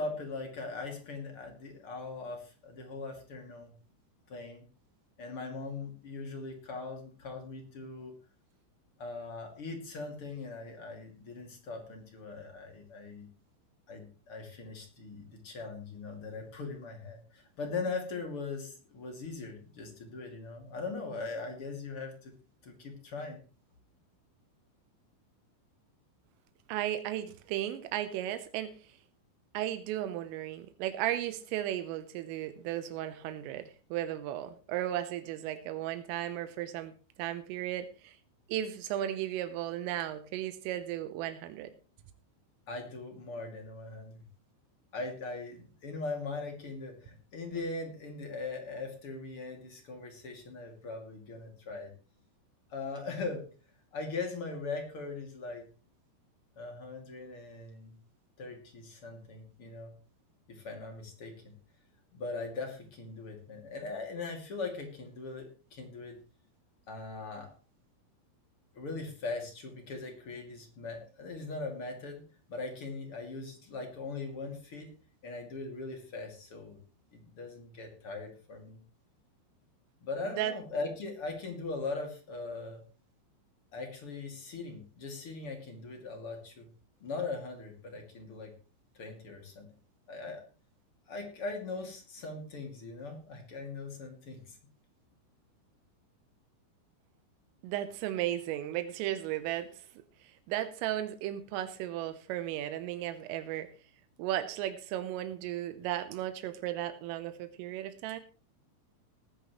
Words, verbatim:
Up like I, I spend uh, the all of the whole afternoon playing, and my mom usually calls calls me to uh, eat something, and I, I didn't stop until I I, I I I finished the, the challenge, you know, that I put in my head. But then after was was easier just to do it, you know. I don't know. I, I guess you have to, to keep trying. I I think I guess, and I do. I'm wondering, like, are you still able to do those one hundred with a ball, or was it just like a one time or for some time period? If someone give you a ball now, could you still do one hundred? I do more than one hundred. I, I in my mind I can do. In the end, in the uh, after we end this conversation, I'm probably gonna try it. Uh, I guess my record is like a hundred and thirty something, you know, if I'm not mistaken. But I definitely can do it, man, and I, and I feel like I can do it. Can do it. Uh, really fast too because I create this met. It's not a method, but I can I use like only one feet and I do it really fast, so it doesn't get tired for me. But I don't know. That I can I can do a lot of uh actually sitting. Just sitting, I can do it a lot too. Not a hundred, but I can do like twenty or something. I I I, I know s- some things, you know. I I know some things. that's amazing. Like seriously, that's that sounds impossible for me. I don't think I've ever watched like someone do that much or for that long of a period of time.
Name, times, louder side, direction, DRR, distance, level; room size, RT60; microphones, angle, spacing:
voice 1, 0.0-3.7 4.3-4.6 5.2-8.2 9.0-13.3 13.9-22.3 22.6-23.4 42.7-44.2 44.9-51.9 52.7-53.5 53.9-55.7 56.6-57.9 58.4-59.9 60.5-61.5 62.1-66.2 66.9-67.5 68.7-72.2 72.5-74.9 75.2-76.8 77.1-78.8 80.0-82.8 83.7-86.7 87.0-88.5 88.9-89.7 90.1-90.4 91.1-94.6, left 3 dB, 40° left, 2 dB, 2.4 m, -40 dB
voice 2, 26.7-28.8 29.6-36.9 37.2-38.2 38.5-41.7 80.4-80.5 97.6-99.9 100.2-103.7 104.2-108.2, right 12 dB, 90° right, 10 dB, 3.5 m, -35 dB
19.0 x 10.5 x 3.1 m, 0.35 s
omnidirectional pair, 5.7 m